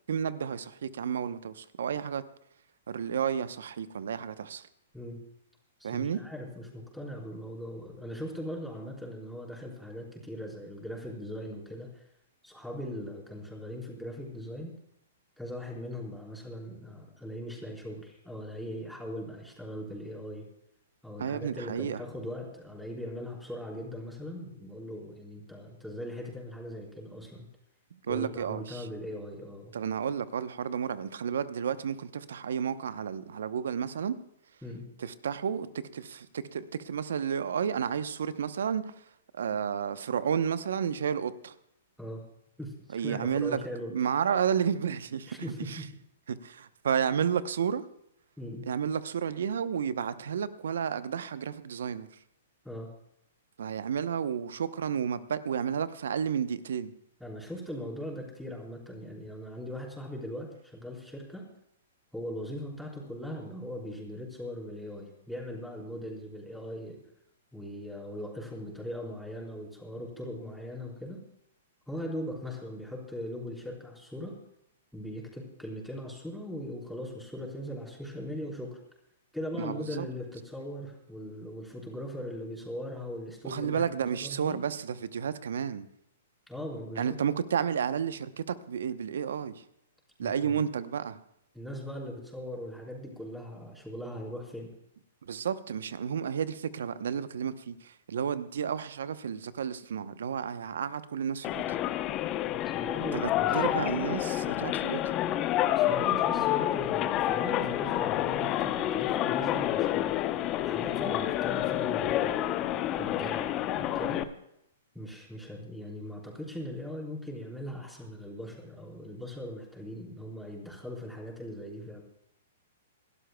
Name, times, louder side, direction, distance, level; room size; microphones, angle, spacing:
voice 1, 0.1-2.2 2.9-4.7 5.8-6.2 21.2-22.0 27.9-28.9 29.7-34.2 35.0-35.7 35.9-38.9 39.3-41.5 42.9-43.6 43.9-45.4 45.7-45.8 46.3-47.8 48.7-52.1 53.6-56.9 79.6-80.1 83.4-85.9 87.0-89.6 90.2-91.2 95.2-101.8 103.1-105.1, right 7 dB, 70° right, 0.9 m, -31 dB
voice 2, 5.8-12.0 12.4-14.7 15.4-20.5 21.0-27.5 28.1-29.7 34.6-34.8 42.0-42.2 42.6-43.9 45.3-45.9 48.4-48.6 52.6-52.9 57.2-61.4 62.1-67.0 67.5-71.2 71.9-74.4 74.9-78.8 79.3-83.9 84.2-84.6 86.5-87.2 90.2-90.6 91.5-94.7 102.7-103.9 105.7-110.1 110.6-112.5 113.0-114.2 114.9-122.0, equal, ahead, 4.5 m, -40 dB
sound 1, 101.4-114.2, left 12 dB, 30° left, 0.8 m, -29 dB
27.5 x 12.5 x 2.3 m
hypercardioid pair, 120°, 0 cm